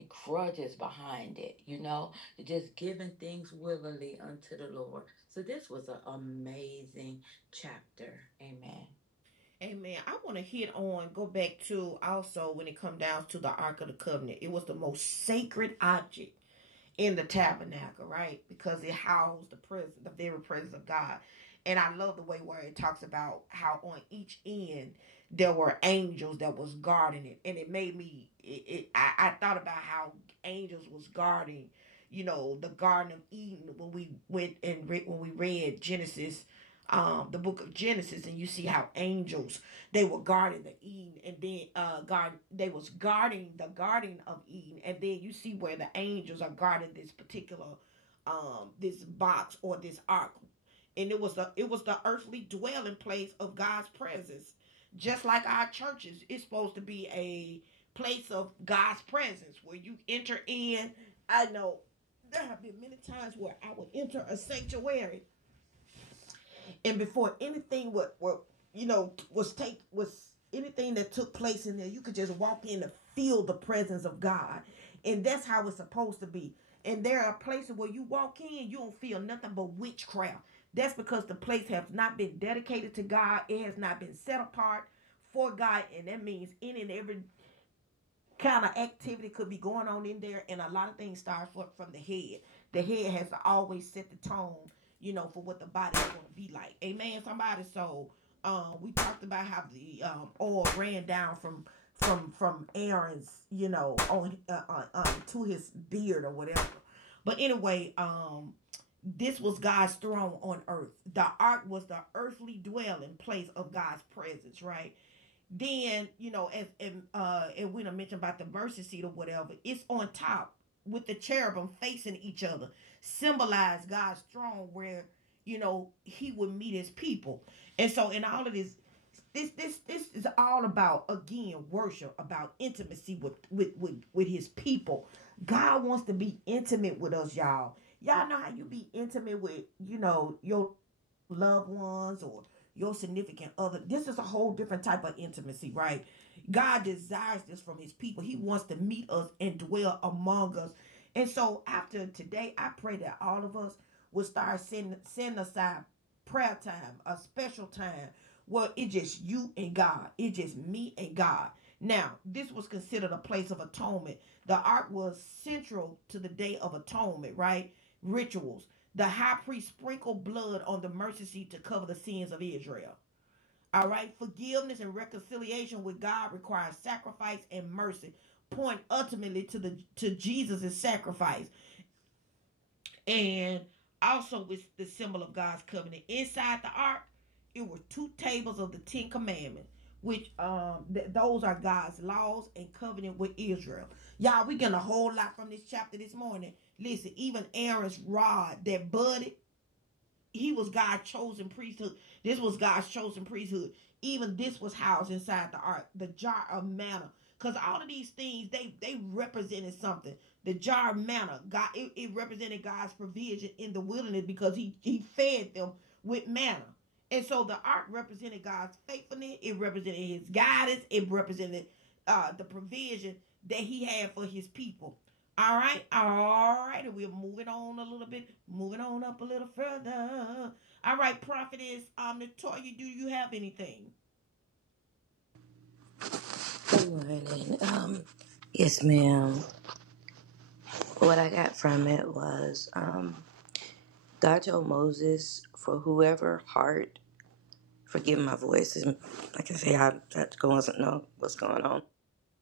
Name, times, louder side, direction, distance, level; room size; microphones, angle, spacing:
voice 1, 0.0-5.0 5.3-8.9, equal, 5° right, 1.9 m, -42 dB
voice 2, 9.6-16.3 17.0-47.7 48.3-50.3 51.0-54.4 54.9-57.6 58.0-61.8 62.3-65.2 65.9-68.4 68.7-70.1 70.5-76.5 76.8-80.4 80.7-84.8 85.3-87.2 88.4-94.7 95.0-98.1 98.4-103.2 103.5-108.5 109.0-110.9 111.1-114.9 115.5-120.4 120.9-125.0 125.5-128.7 129.3-137.7 138.0-140.7 141.3-142.4 142.8-153.7 154.1-155.8 156.3-158.1 158.5-161.5 161.8-164.1 164.5-167.6 168.0-168.6 168.9-172.9 173.7-178.0 178.5-181.8 183.1-183.6 184.0-187.0 187.5-189.6 190.0-196.5 196.8-199.3 200.3-203.7 204.0-207.1 207.4-210.1 210.4-215.7 216.0-216.7 217.1-221.6 222.1-223.1 223.4-224.9 225.4-228.2 228.5-230.5 230.8-233.9, right 3 dB, 35° right, 1.3 m, -34 dB
sound 1, 94.7-94.8 95.9-96.3 98.9-99.2 100.6-100.9 102.0-102.2 104.0-104.2 105.0-105.3 106.5-106.8, left 1 dB, 10° left, 0.9 m, -32 dB
voice 3, 236.0-238.0 238.5-239.7 240.6-243.2 243.5-243.7 244.2-246.9 247.9-251.8, right 8 dB, 90° right, 0.3 m, -28 dB
8.2 x 4.3 x 3.2 m
head